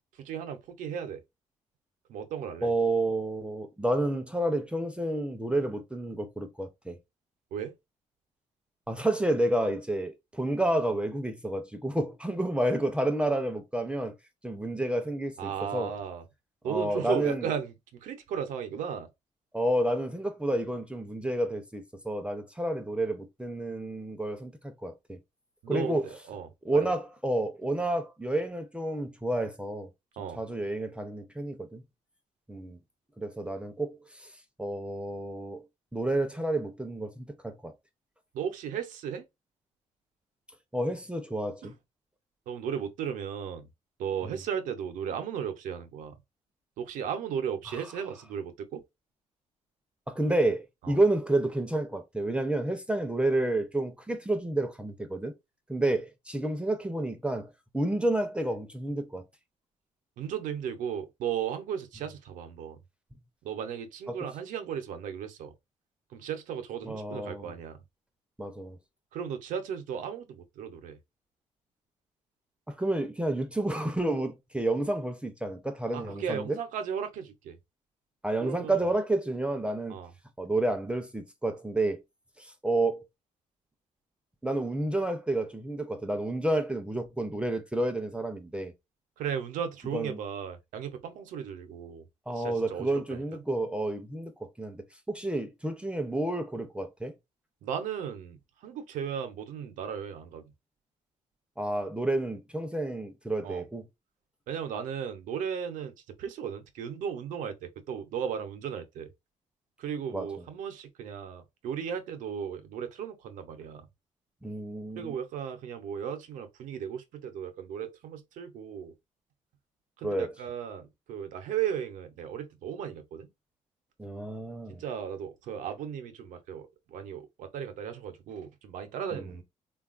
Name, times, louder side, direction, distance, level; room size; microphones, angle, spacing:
voice 1, 0.2-1.2 2.1-2.7 7.5-7.7 15.4-16.2 16.6-19.1 25.6-26.9 30.2-30.4 38.3-39.2 41.6-41.7 42.5-43.7 44.0-46.1 46.8-48.8 50.8-51.0 60.2-62.8 63.4-65.5 66.1-67.8 69.1-71.0 75.9-77.6 78.4-78.9 79.9-80.1 89.2-92.1 92.3-93.4 97.6-100.5 103.4-103.6 104.5-109.1 109.8-113.9 115.0-118.9 120.0-123.3 124.7-129.4, right 8 dB, 85° right, 0.5 m, -36 dB
voice 2, 2.6-7.0 8.9-14.1 14.4-15.9 16.6-17.5 19.5-25.2 25.7-26.0 26.6-29.9 30.4-31.8 32.5-32.8 33.2-34.3 34.6-35.6 35.9-37.7 40.7-41.7 44.2-44.3 47.7-47.8 50.1-55.3 55.7-59.2 64.1-64.2 66.8-67.5 68.4-68.8 72.7-76.6 78.2-80.0 80.4-82.0 82.4-83.0 84.4-88.7 89.9-90.2 92.3-94.3 94.6-97.1 101.6-103.8 110.1-110.3 114.4-115.1 120.0-120.3 124.0-124.8 129.1-129.2, right 1 dB, 10° right, 0.5 m, -30 dB
3.2 x 2.2 x 2.4 m
cardioid pair, 90°, 13 cm